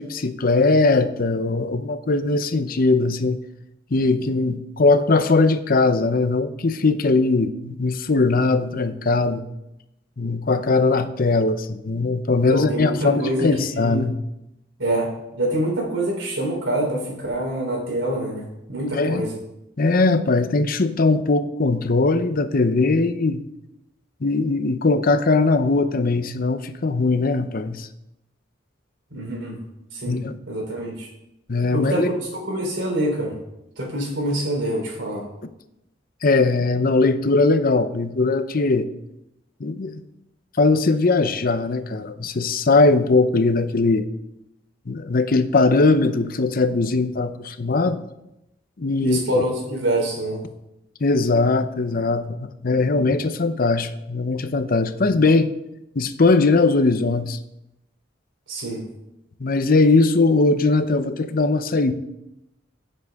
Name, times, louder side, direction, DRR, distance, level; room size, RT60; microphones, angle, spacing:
voice 1, 0.0-3.4 3.9-9.4 10.2-14.2 18.9-19.3 19.8-23.4 24.2-27.9 30.1-30.4 31.5-32.1 36.2-38.9 39.6-40.0 40.6-44.0 44.9-48.0 48.8-49.4 51.0-55.5 56.0-57.4 59.4-61.9, left 3 dB, 50° left, 11 dB, 0.7 m, -20 dB
voice 2, 12.5-14.1 14.8-19.4 29.1-29.6 29.9-30.2 30.5-31.1 31.7-32.2 32.4-33.3 33.8-35.2 49.0-50.4 58.5-58.8, right 1 dB, 75° right, 0 dB, 3.8 m, -25 dB
16.0 x 7.5 x 3.6 m, 0.87 s
head